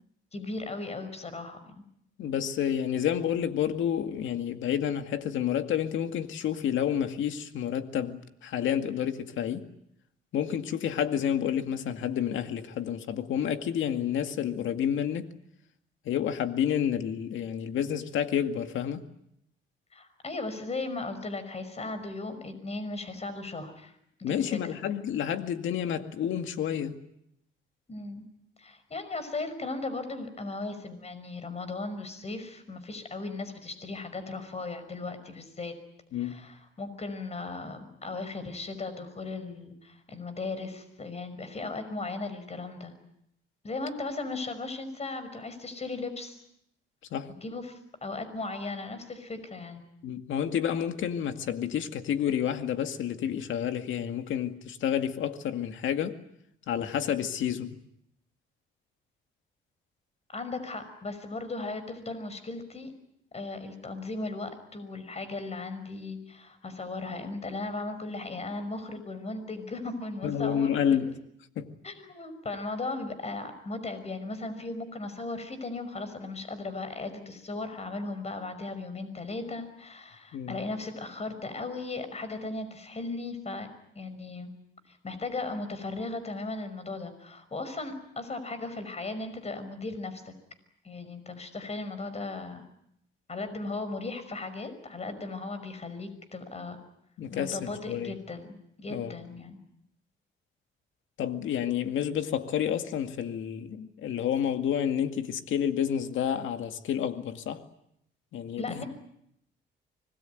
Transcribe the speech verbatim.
كبير قوي قوي بصراحة يعني. بس يعني زي ما بقولك برضو، يعني بعيدا عن حتة المرتب، انت ممكن تشوفي لو مفيش مرتب حاليا تقدري تدفعيه، ممكن تشوفي حد زي ما بقولك، مثلا حد من أهلك، حد من صحابك، وهم أكيد يعني الناس القريبين منك هيبقوا حابين إن ال... يعني البيزنس بتاعك يكبر، فاهمة؟ ايوه بس زي ما قلت لك هيساعدوا يوم اتنين مش هيساعدوا شهر. دي ماشي، ما الفكرة. لحد لحد الدنيا ما تقوم شوية. مم. يعني اصل هي الكلام ده برضو بيبقى مواسم، يعني رمضان والصيف مفيش قوي الناس بتشتري حاجات رفايع دلوقتي بالذات. مم. ممكن آه، اواخر الشتاء دخول ال- المدارس، يعني بيبقى في اوقات معينة للكلام ده. زي ما انت مثلا مش أربعة وعشرين ساعة بتبقى عايز تشتري لبس صح. بتجيبه في اوقات معينة، نفس الفكرة يعني. ما هو انت بقى ممكن ما تثبتيش كاتيجوري واحدة بس اللي تبقي شغالة فيها، يعني ممكن تشتغلي في أكتر من حاجة على حسب السيزون. عندك حق، بس برضو هتفضل مشكلتي آه، التنظيم الوقت والحاجة اللي عندي هصورها امتى، لان انا بعمل كل حاجة، انا المخرج والمنتج والمصور وال... والمؤلف. فالموضوع بيبقى متعب. يعني مثلا في يوم ممكن اصور فيه، تاني يوم خلاص انا مش قادرة بقى اعادة الصور، هعملهم بقى بعدها بيومين تلاتة، الاقي مم. نفسي اتأخرت قوي، حاجة تانية تسحلني. ف يعني محتاجة ابقى متفرغة تماما للموضوع ده. واصلا اصعب حاجة في الحياة ان انت تبقى مدير نفسك. يعني انت مش متخيل الموضوع ده، على قد ما هو مريح في حاجات، على قد ما هو بيخليك تبقى مكسل متباطئ شوية. جدا جدا اه. يعني. طب يعني مش بتفكري أصلا في ال... اللي هو موضوع إن انت تسكيلي البيزنس ده على سكيل أكبر، صح؟ يعني لا، ده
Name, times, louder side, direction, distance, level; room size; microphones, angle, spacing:
voice 1, 0.3-1.8 19.9-23.9 24.2-24.6 27.9-28.2 28.6-35.7 36.1-42.9 43.6-46.4 47.4-49.8 60.3-62.9 63.3-71.1 71.8-83.7 84.0-84.5 84.9-90.3 90.8-92.6 93.3-96.8 97.3-99.6 108.6-108.8, left 3 dB, 35° left, 5.6 m, -37 dB
voice 2, 2.2-9.6 10.3-15.3 16.1-19.0 24.2-27.0 36.1-36.4 47.1-47.3 50.0-56.1 56.7-57.8 70.2-71.1 71.6-71.7 80.3-80.6 97.2-98.1 98.9-99.1 101.2-107.6 108.3-108.8, left 9 dB, 80° left, 2.1 m, -29 dB
25.5 x 20.5 x 9.4 m
cardioid pair, 90°, 20 cm